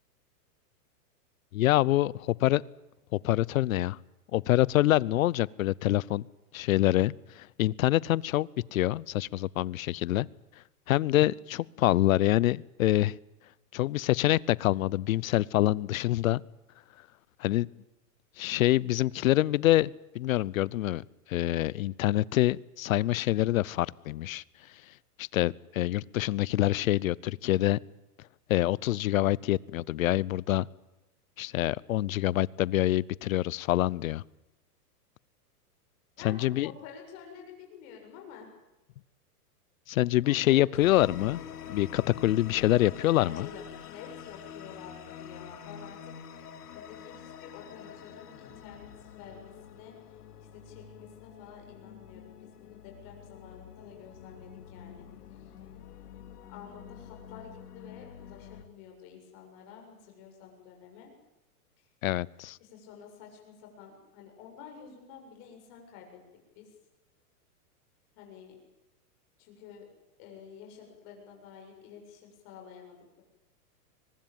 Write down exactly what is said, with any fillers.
Ya bu hopara- operatör ne ya? Operatörler ne olacak böyle telefon şeyleri? İnternet hem çabuk bitiyor saçma sapan bir şekilde. Hem de çok pahalılar. Yani e, çok bir seçenek de kalmadı. Bimsel falan dışında. Hani şey bizimkilerin bir de bilmiyorum gördün mü? E, interneti sayma şeyleri de farklıymış. İşte e, yurt dışındakiler şey diyor. Türkiye'de e, otuz gigabayt yetmiyordu bir ay. Burada işte on gigabaytla bir ayı bitiriyoruz falan diyor. Yani Sence bir operatörleri bilmiyorum ama sence bir şey yapıyorlar mı? Bir katakulli bir şeyler yapıyorlar mı? bence de net yapıyorlardır ya. Ben artık öteki hiçbir operatörün internet vermesine, işte çekmesine falan inanmıyorum. Biz bunu deprem zamanında da gözlemledik yani. Anında hatlar gitti ve ulaşılmıyordu insanlara. Hatırlıyorsan bu dönemi. Evet. İşte sonra saçma sapan hani onlar yüzünden bile insan kaybettik biz. Hani çünkü e, yaşadıklarına dair iletişim sağlayamadık.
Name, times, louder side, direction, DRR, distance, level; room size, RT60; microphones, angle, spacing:
voice 1, 1.5-2.6 3.1-4.0 4.3-6.2 6.5-10.3 10.9-13.1 13.7-16.4 17.4-17.7 18.4-24.4 25.2-27.8 28.5-30.7 31.4-34.2 36.2-36.7 39.9-41.4 41.7-43.5 62.0-62.6, left 15 dB, 60° left, 24 dB, 0.7 m, -26 dB
voice 2, 36.2-38.5 40.2-40.7 42.7-42.8 43.2-55.1 55.4-55.5 56.5-61.1 62.6-66.2 66.6-66.7 68.2-68.6 69.4-69.9 70.2-73.2, left 7 dB, 35° left, 2 dB, 7.3 m, -49 dB
sound 1, 40.8-58.6, left 8 dB, 75° left, 2.8 m, -47 dB
23.5 x 20.0 x 9.0 m, 1.0 s
supercardioid pair, 160°, 47 cm